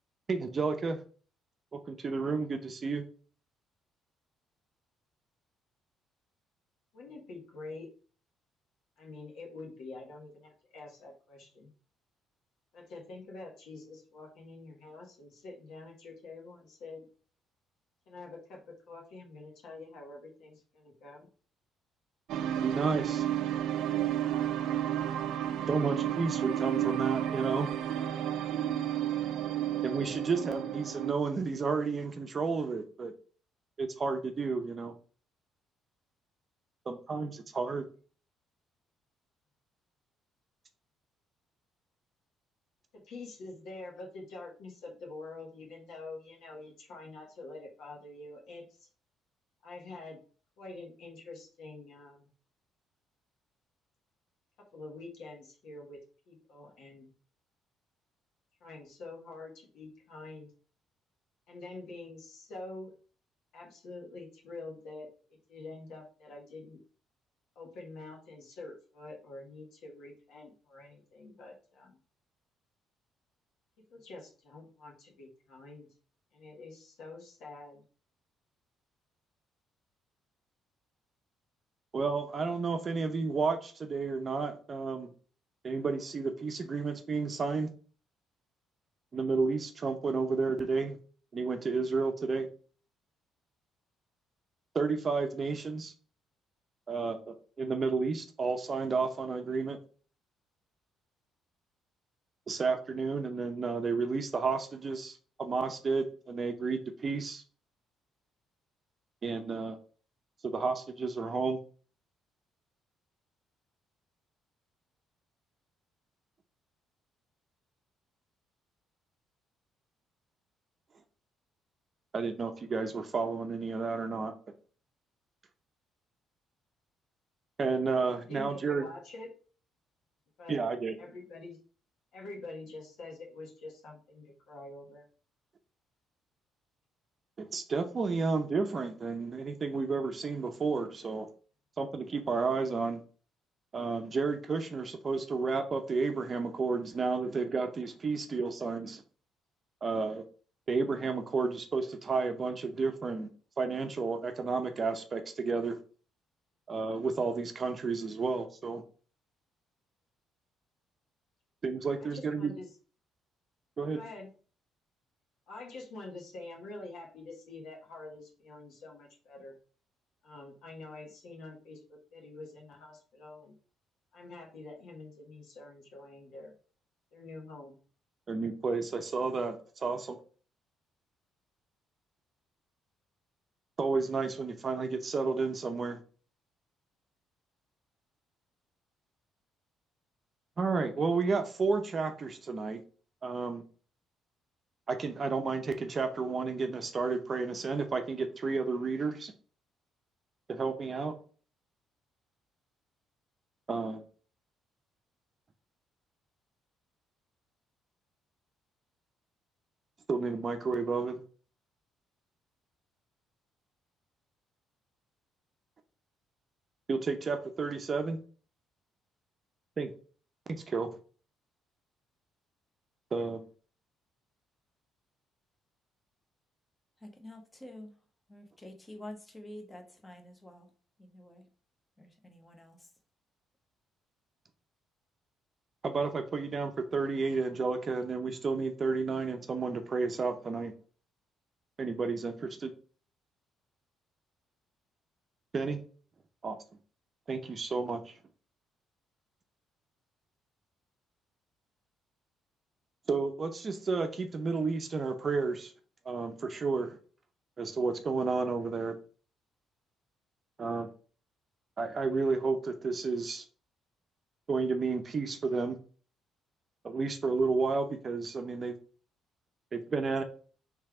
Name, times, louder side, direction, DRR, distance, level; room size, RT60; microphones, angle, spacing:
voice 1, 0.3-1.0 1.7-3.0 22.6-23.2 25.7-27.7 29.8-33.1 33.8-34.9 36.9-37.8 81.9-85.1 85.6-87.7 89.1-91.0 91.3-92.5 94.7-95.9 96.9-99.8 102.5-107.4 109.2-109.8 110.4-111.6 122.1-124.3 127.6-128.9 130.5-130.9 137.4-141.3 141.8-143.0 143.7-149.0 149.8-150.2 150.7-153.3 153.6-155.8 156.7-158.8 161.6-162.5 163.8-164.0 178.3-180.2 183.8-186.0 190.6-192.8 193.2-193.6 194.9-199.3 200.5-201.1 203.7-204.0 210.1-211.2 216.9-218.2 219.8-219.9 220.5-220.9 223.1-223.4 235.8-240.7 241.8-242.7 245.5-245.8 246.4-246.6 247.3-248.1 253.1-255.7 256.1-257.0 257.6-259.0 260.6-260.9 261.8-263.4 264.5-265.8 266.8-268.8 269.7-270.2, right 4 dB, 35° right, 6 dB, 0.6 m, -31 dB
voice 2, 6.9-7.9 9.0-11.7 12.7-17.1 18.1-21.3 42.9-48.9 49.6-50.2 50.6-52.3 54.7-56.0 56.3-57.1 58.6-60.5 61.5-62.9 63.5-66.8 67.5-72.0 73.9-75.9 76.3-77.8 128.3-129.3 130.4-130.6 131.0-131.6 132.1-135.0 162.0-162.7 163.9-164.3 165.5-169.5 170.2-173.5 174.1-176.5 177.1-177.8, left 3 dB, 80° left, 0 dB, 1.4 m, -47 dB
sound 1, 22.3-31.1, right 11 dB, 75° right, 0.3 m, -32 dB
voice 3, 227.0-227.9 228.3-230.7 231.0-231.4 232.0-232.9, left 1 dB, 15° left, 4 dB, 1.0 m, -48 dB
3.3 x 3.3 x 4.7 m, 0.40 s
cardioid pair, 115°, 0 cm